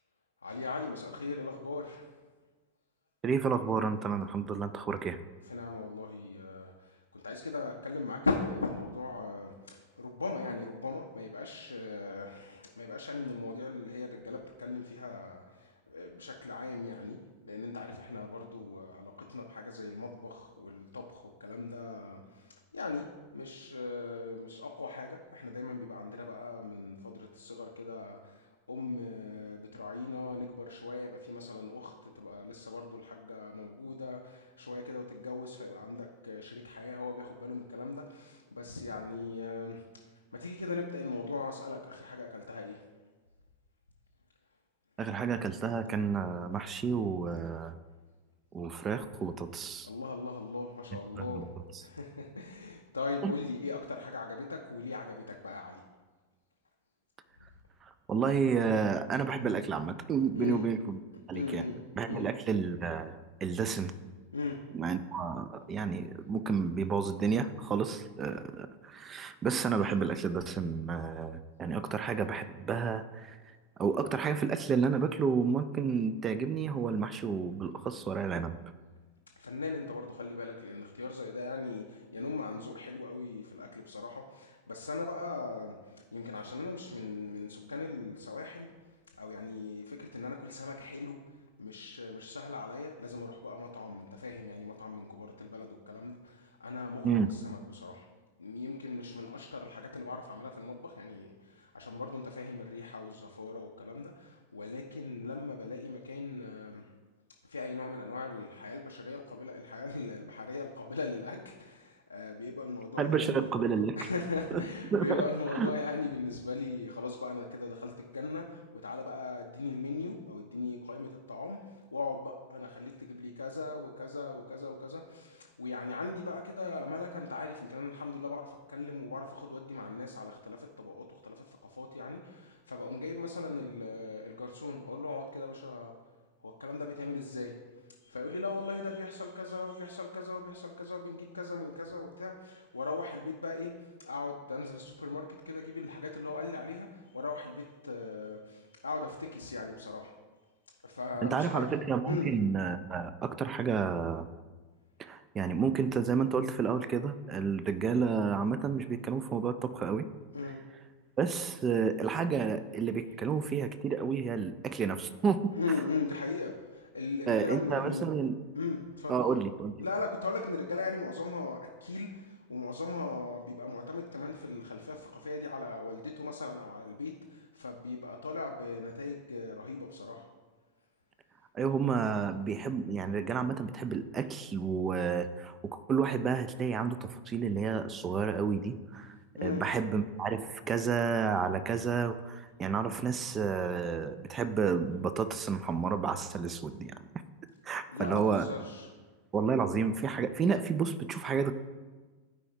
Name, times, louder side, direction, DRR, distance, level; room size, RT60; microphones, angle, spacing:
voice 1, 0.4-2.1 5.4-17.2 17.5-23.1 23.3-39.8 40.3-42.8 49.8-51.5 51.8-55.8 60.3-60.7 61.3-61.8 62.1-62.3 64.3-64.6 79.4-88.7 89.2-91.2 91.6-98.1 98.4-106.9 107.4-113.5 114.0-135.9 136.4-137.6 138.0-150.1 150.8-151.7 152.1-152.3 160.3-160.6 165.5-168.1 168.6-169.1 169.8-180.3 189.4-189.6 197.9-198.9, left 3 dB, 80° left, 1 dB, 0.5 m, -39 dB
voice 2, 3.2-5.2 45.0-47.7 48.5-49.9 51.2-51.5 53.2-53.3 57.8-61.0 61.3-61.7 62.0-63.9 64.7-73.4 73.8-78.6 97.0-97.3 113.0-114.0 114.5-114.6 114.9-115.2 115.5-115.7 151.2-154.3 155.0-160.1 161.2-165.5 167.3-168.4 169.1-169.8 181.5-189.1 189.4-196.9 197.6-198.5 199.3-201.5, right 6 dB, 25° right, 12 dB, 0.4 m, -31 dB
12.5 x 4.8 x 2.7 m, 1.3 s
figure-of-eight pair, 90°, 0 cm